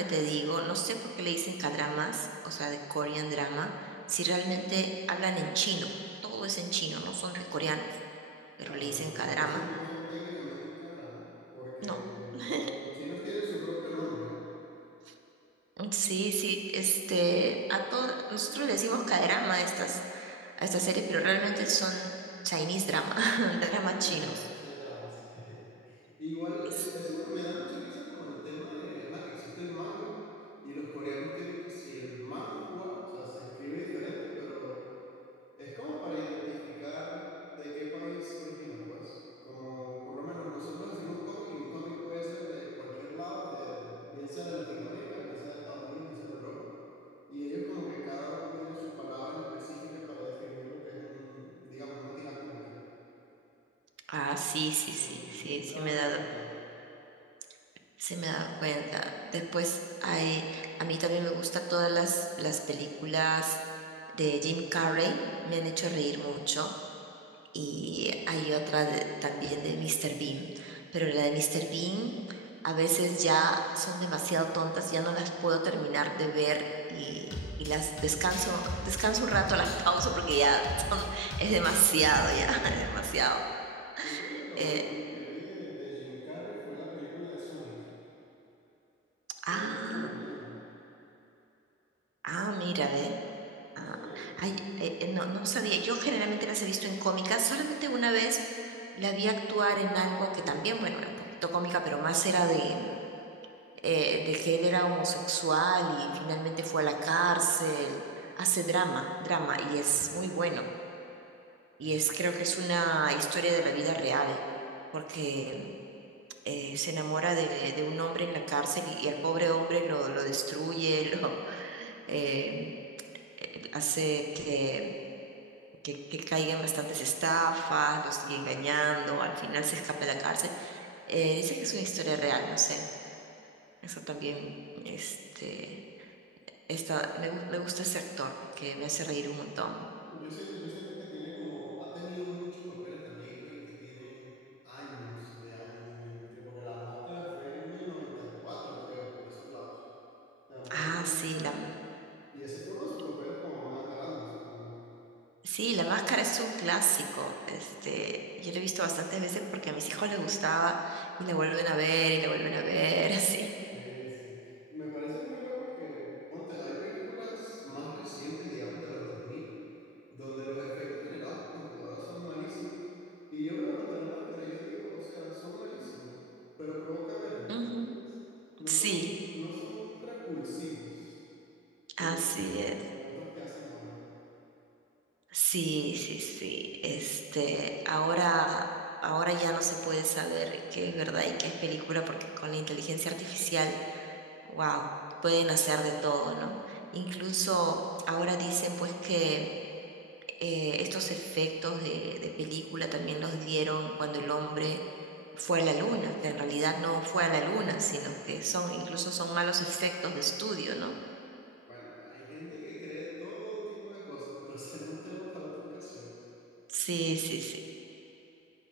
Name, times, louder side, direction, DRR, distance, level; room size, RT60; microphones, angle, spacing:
voice 1, 0.0-5.9 6.2-7.9 8.6-9.6 11.8-12.0 12.3-12.6 15.8-22.1 22.4-24.3 54.1-56.2 58.0-63.6 64.1-66.8 67.5-76.6 76.9-77.3 77.6-83.4 84.0-84.8 89.4-90.1 92.2-93.2 93.8-101.1 101.4-103.0 103.8-110.6 111.8-114.4 114.9-115.7 116.5-122.7 123.5-124.9 125.8-132.9 133.8-135.8 136.7-139.9 150.7-151.7 155.4-163.5 177.5-177.9 178.7-179.1 182.0-182.7 185.3-188.6 189.0-194.2 194.5-194.9 195.2-197.8 198.1-199.5 200.4-204.8 205.3-211.0 216.7-217.6, right 4 dB, 75° right, 7 dB, 0.5 m, -31 dB
voice 2, 8.6-11.3 11.5-14.4 23.9-30.1 30.6-34.8 35.6-46.7 47.3-52.8 55.0-56.5 84.0-87.9 89.5-90.6 93.7-94.3 111.8-112.0 140.0-144.3 144.6-149.8 150.5-151.7 152.3-154.8 163.7-169.5 170.1-172.8 173.3-176.2 176.6-178.0 178.6-179.0 179.3-181.2 182.0-182.2 182.8-184.0 211.7-216.1, equal, 35° left, -12 dB, 1.3 m, -41 dB
sound 1, 77.3-77.7 78.0-81.0 81.3-82.4 82.6-82.9, left 1 dB, 85° left, 0.8 m, -37 dB
8.0 x 4.3 x 5.0 m, 2.9 s
head